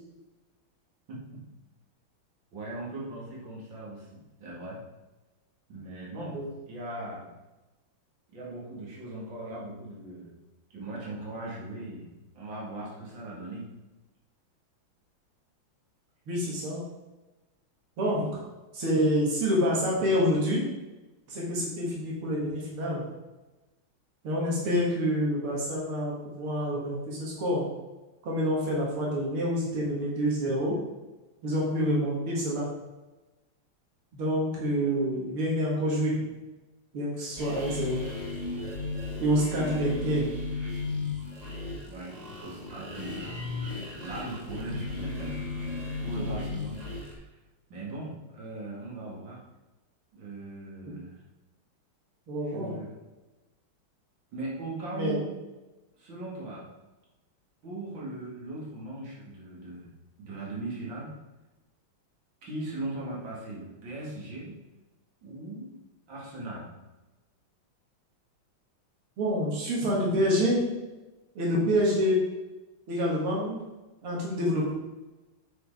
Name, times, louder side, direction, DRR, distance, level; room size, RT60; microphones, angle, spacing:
voice 1, 1.1-1.4 2.5-4.9 5.7-7.3 8.3-10.3 10.7-13.7 41.8-43.4 43.9-45.5 45.8-47.2 47.7-49.4 50.1-51.3 52.5-53.0 54.3-55.4 56.0-56.7 57.6-61.1 62.4-64.6 65.2-65.8 66.1-66.8, right 2 dB, 65° right, -5 dB, 3.0 m, -39 dB
voice 2, 16.3-16.8 18.0-18.3 18.7-20.6 21.3-23.0 24.2-27.6 28.2-30.8 31.4-32.7 34.1-36.3 36.9-38.0 39.2-40.3 46.2-46.4 52.3-52.8 54.9-55.2 69.2-70.7 71.4-72.2 72.9-73.6 74.0-74.7, equal, 90° right, -4 dB, 2.7 m, -27 dB
sound 1, 37.4-47.1, left 3 dB, 20° right, 1.4 m, -35 dB
8.9 x 4.9 x 4.8 m, 1.1 s
omnidirectional pair, 2.3 m